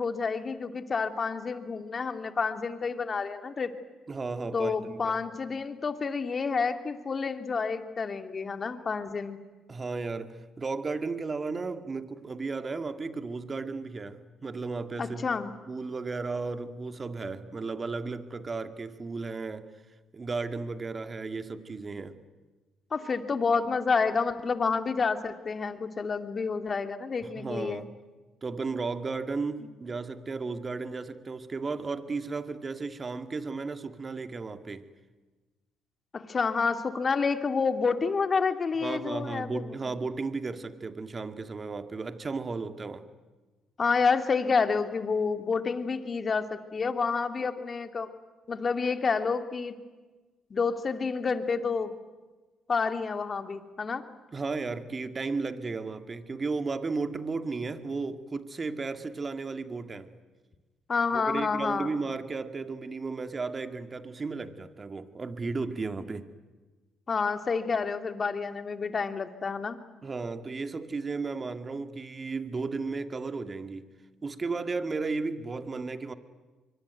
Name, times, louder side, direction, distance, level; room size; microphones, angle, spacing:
voice 1, 0.0-3.7 4.5-9.4 15.0-15.5 22.9-27.9 36.1-40.0 43.8-48.1 48.5-49.8 50.5-51.9 52.7-54.0 60.9-62.0 67.1-69.8, left 5 dB, 40° left, 2.4 m, -29 dB
voice 2, 4.1-5.2 9.7-15.3 15.7-19.7 20.1-22.2 27.4-27.9 28.4-34.9 38.8-43.1 54.3-60.1 61.1-66.3 70.0-73.9 74.2-76.1, right 4 dB, 35° right, 2.1 m, -34 dB
25.0 x 23.5 x 9.3 m
supercardioid pair, 60°, 0 cm